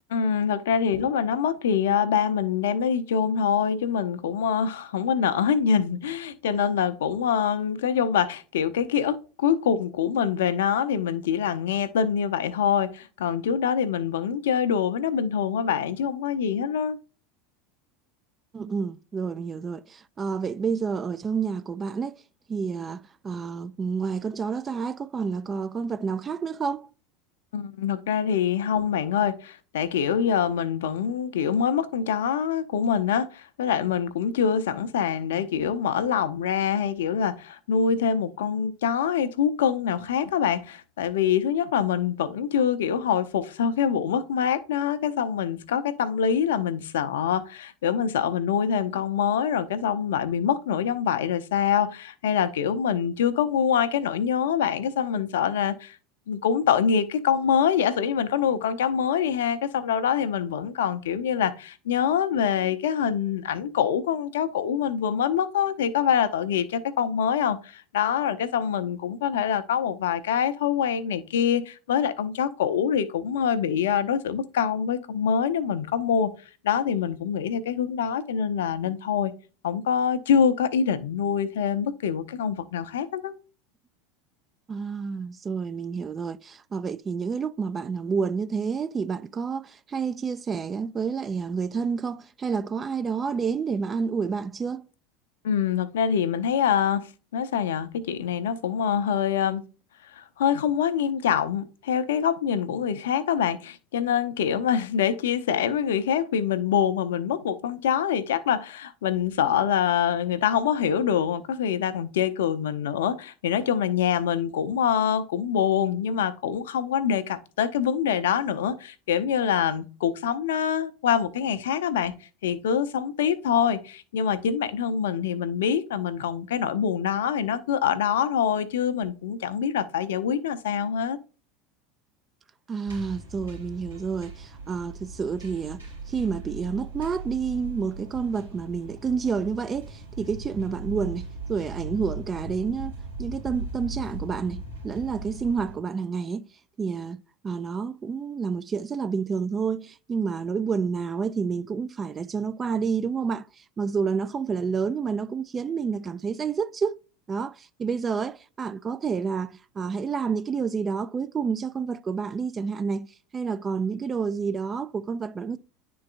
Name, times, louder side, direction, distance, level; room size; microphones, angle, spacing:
voice 1, 0.1-17.0 27.5-56.0 56.3-76.3 76.6-79.3 79.6-83.3 95.4-97.1 97.3-99.6 100.1-122.1 122.4-131.2, left 8 dB, 65° left, 0.5 m, -25 dB
voice 2, 18.5-22.2 22.5-26.9 84.7-94.8 132.7-135.8 136.1-146.5 146.8-147.2 147.4-157.0 157.3-163.1 163.3-165.6, right 5 dB, 25° right, 0.3 m, -29 dB
sound 1, 132.9-145.8, right 2 dB, 85° right, 2.1 m, -38 dB
10.0 x 3.8 x 2.4 m
figure-of-eight pair, 75°, 0 cm